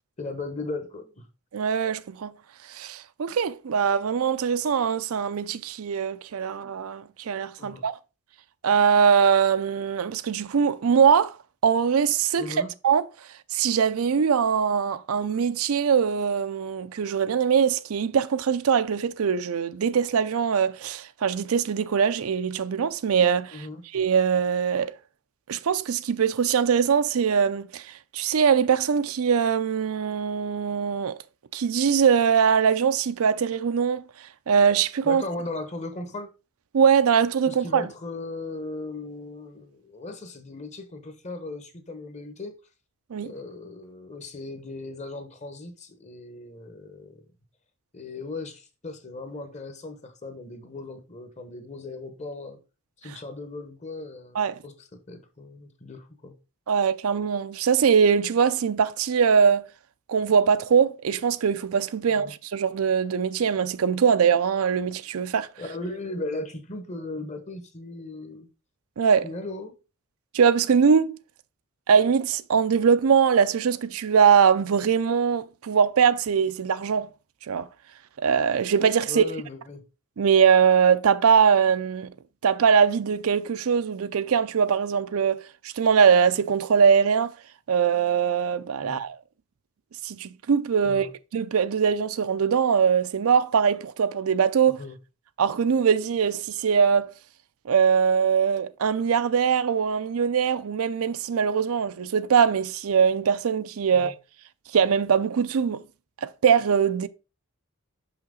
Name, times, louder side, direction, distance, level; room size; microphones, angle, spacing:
voice 1, 0.2-1.3 7.6-7.8 12.4-12.7 23.5-23.8 35.0-36.3 37.5-42.6 43.2-47.2 47.9-52.6 53.0-56.4 62.0-62.3 65.6-68.5 69.2-69.8 79.1-79.8 88.8-89.0 90.8-91.1 94.7-95.0 103.9-104.1, left 2 dB, 30° left, 1.0 m, -37 dB
voice 2, 1.5-2.3 2.7-8.0 8.6-11.4 11.6-12.5 12.8-13.0 13.5-23.7 23.9-24.9 25.5-31.2 31.5-34.0 34.5-35.2 36.7-37.9 43.1-43.3 54.3-54.6 56.7-59.7 60.1-65.5 69.0-69.3 70.3-71.2 71.9-77.1 77.5-77.7 78.2-79.2 80.2-82.1 82.4-87.3 87.7-89.2 90.0-91.1 91.3-94.8 95.4-97.1 97.7-104.1 104.7-105.8 106.2-107.1, right 7 dB, 80° right, 0.5 m, -22 dB
5.8 x 5.7 x 3.7 m
head